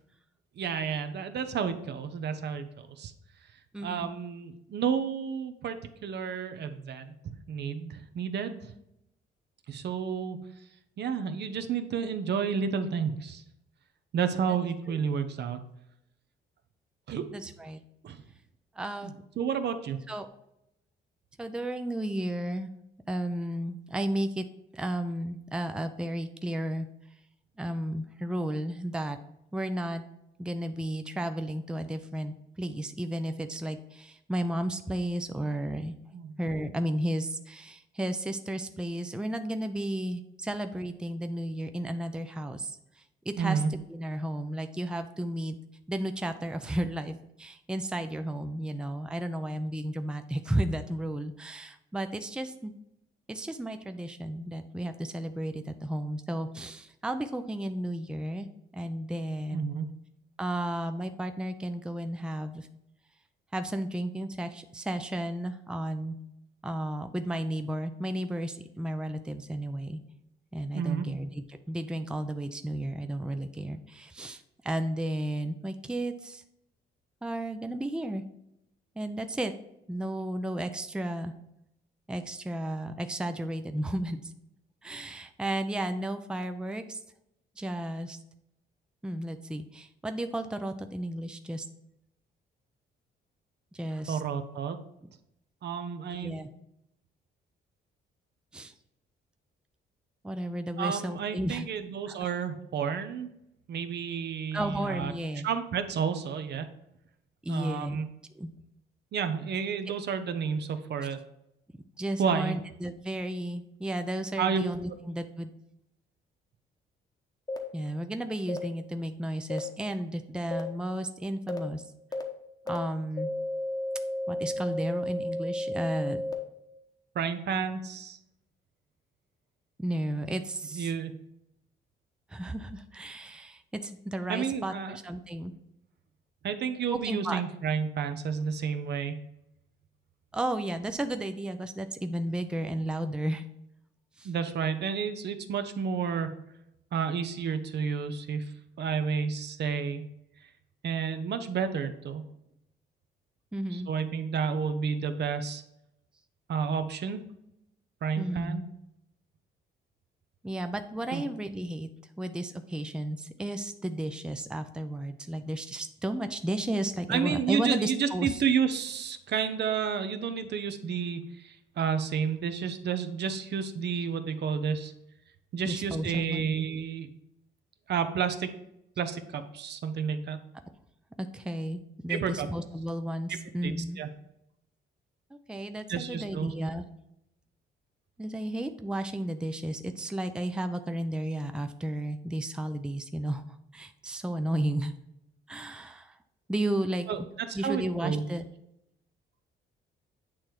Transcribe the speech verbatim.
Yeah, yeah. That, that's how it goes. That's how it goes. Mm-hmm. Um, no particular event need needed. So yeah, you just need to enjoy little things. That's how That's it true. really works out. That's right. Uh, So what about you? so so during New Year, um, I make it um a, a very clear um rule that we're not gonna be traveling to a different place, even if it's like my mom's place or her, I mean his his sister's place. We're not gonna be celebrating the New Year in another house. It has to be Mm-hmm. in our home. Like you have to meet the new chapter of your life inside your home, you know. I don't know why I'm being dramatic with that rule, but it's just it's just my tradition that we have to celebrate it at home. So I'll be cooking in New Year, and then Mm-hmm. uh my partner can go and have have some drinking sec- session on uh with my neighbor. My neighbor is my relatives anyway, and I don't Mm-hmm. care. They dr- they drink all the way it's New Year. I don't really care. And then my kids are gonna be here, and that's it. No no extra extra exaggerated moments. And yeah, no fireworks. Just hmm, let's see. What do you call torotot in English? Just just Torotot. Um, I yeah, whatever the um whistle I thing. think it, those are horn, Oh, maybe horn. uh Yeah, trumpets also. Yeah. yeah. Um. Yeah. I those are the names of for it. Just horn Why? and the very yeah. Those are I. the only thing that would yeah. We're gonna be using it to make noises, and the most infamous um what is caldero in English? Uh, Frying pans. no, it's You. it's the I rice mean, pot or uh, something. I think you'll be Cooking pot. using frying pans as the same way. Oh yeah, that's a good idea because that's even bigger and louder. That's right, and it's it's much more uh, easier to use, if I may say, and much better too. Mm-hmm. So I think that will be the best uh, option, frying Mm-hmm. pan. Yeah, but what I really hate with these occasions is the dishes afterwards. Like there's just so much dishes. Like I I, wa- mean, I you want to just you just need to dispose. use kinda. You don't need to use the uh, same dishes. Just just use the, what they call this. Just use Disposable. a uh, plastic plastic cups, something like that. Okay, the Paper cups, disposable ones. paper plates. Mm. Yeah, Okay, that's a just good use those. idea. Because I hate washing the dishes. It's like I have a carinderia after these holidays, you know. It's so annoying. Do you like Well, that's how usually it wash goes. the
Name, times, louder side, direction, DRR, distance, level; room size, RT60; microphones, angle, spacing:
voice 1, 0.6-3.1 3.8-5.8 6.0-8.7 9.7-10.4 11.0-13.4 14.1-15.6 17.1-17.3 18.0-18.2 19.4-20.0 36.1-36.3 43.4-43.7 59.5-59.9 70.7-71.1 94.1-94.8 95.6-96.3 100.8-103.3 103.7-105.1 105.4-106.7 107.5-108.1 109.1-111.2 112.2-112.6 114.4-114.6 127.1-128.2 130.7-131.1 134.3-135.0 136.4-139.2 144.2-146.3 146.9-148.5 148.8-150.0 150.8-152.2 153.7-155.6 156.5-157.2 158.0-158.6 161.1-161.2 167.1-174.9 175.5-177.1 177.9-178.5 179.0-180.4 182.1-182.5 183.3-184.1 185.9-186.5 197.1-198.2, right 6 dB, 60° right, 9 dB, 0.7 m, -31 dB
voice 2, 3.7-4.1 14.9-15.0 17.3-17.8 18.8-19.1 20.1-20.3 21.4-22.7 23.1-24.5 24.7-26.9 27.6-29.2 29.5-30.0 30.4-35.9 36.4-42.8 43.3-45.6 45.9-52.7 53.3-58.5 58.7-59.7 60.4-62.7 63.5-66.2 66.6-70.0 70.5-76.4 77.2-78.2 79.0-79.5 79.9-81.3 82.1-84.3 84.8-87.0 87.6-88.2 89.0-91.7 93.7-94.2 96.1-96.5 98.5-98.7 100.2-101.7 102.1-102.3 104.5-105.5 107.4-108.0 108.4-108.5 112.0-115.5 117.7-121.8 122.7-123.3 124.3-126.2 129.8-130.9 132.3-135.5 136.9-137.4 140.3-143.5 144.2-144.3 153.5-153.9 158.2-158.6 160.4-161.9 162.2-168.4 175.7-176.5 181.2-184.0 185.3-186.8 188.2-193.4 193.7-194.9 195.5-196.2 196.5-197.3 197.5-198.5, right 1 dB, 5° right, 7 dB, 0.5 m, -33 dB
sound 1, 117.5-117.6 118.5-118.6 119.5-119.6 120.5-120.6 121.5-121.6 122.1-122.2 122.7-122.8 123.2-126.3, left 1 dB, 20° left, 1.0 m, -32 dB
8.7 x 3.0 x 4.8 m, 0.82 s
cardioid pair, 90°, 20 cm